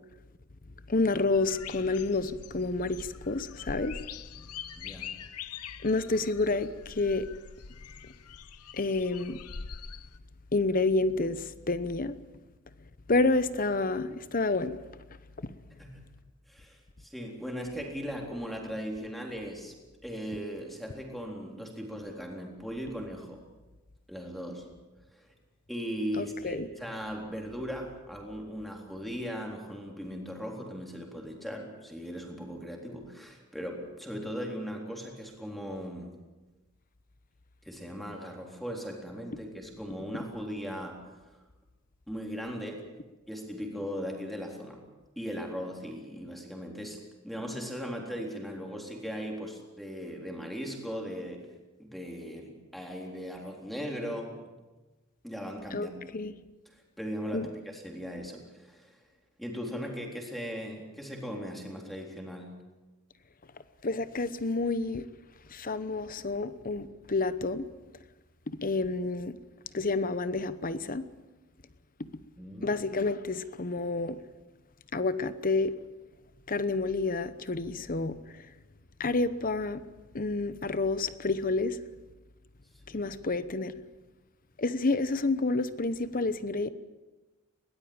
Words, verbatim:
un arroz con algunos como mariscos, ¿sabes? No estoy segura de qué eh, ingredientes tenía, pero estaba, estaba bueno. Sí, bueno, es que aquí la, como la tradicional es, eh, se hace con dos tipos de carne, pollo y conejo, las dos. Y se le Ok. echa verdura, algún, una judía, a lo mejor un pimiento rojo también se le puede echar, si eres un poco creativo. Pero sobre todo hay una cosa que es como, que se llama garrofó exactamente, que es como una judía muy grande y es típico de aquí de la zona. Y el arroz y, y básicamente es, digamos, esa es la más tradicional. Luego sí que hay pues de, de marisco, de, de, hay de arroz negro, ya van cambiando. Ok. Pero digamos la típica sería eso. ¿Y en tu zona qué, qué se, qué se come así más tradicional? Pues acá es muy famoso un plato em, que se llama bandeja paisa. Mm, Básicamente es como aguacate, carne molida, chorizo, arepa, mm, arroz, frijoles. ¿Qué más puede tener? Es, sí, esos son como los principales ingredientes.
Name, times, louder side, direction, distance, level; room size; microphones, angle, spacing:
voice 1, 0.9-4.0 5.8-7.3 8.7-9.4 10.5-12.1 13.1-14.8 26.1-26.7 55.7-55.9 56.1-56.3 57.3-57.5 63.8-65.0 65.5-67.7 68.5-69.3 69.7-71.0 72.6-74.2 74.9-75.7 76.5-78.5 79.0-79.8 80.1-81.8 82.9-83.7 84.6-86.7, left 3 dB, 40° left, 0.9 m, -29 dB
sound 1, 1.3-10.2, left 7 dB, 90° left, 0.9 m, -44 dB
voice 2, 4.8-5.1 15.8-16.1 16.5-19.7 20.0-23.5 24.1-24.7 25.1-25.3 25.7-36.2 37.6-41.1 42.1-42.9 43.3-44.9 45.2-51.5 51.8-54.4 55.2-56.1 56.7-59.0 59.4-62.6 72.4-72.7 82.9-83.1, equal, ahead, 3.7 m, -38 dB
21.5 x 18.0 x 8.8 m
head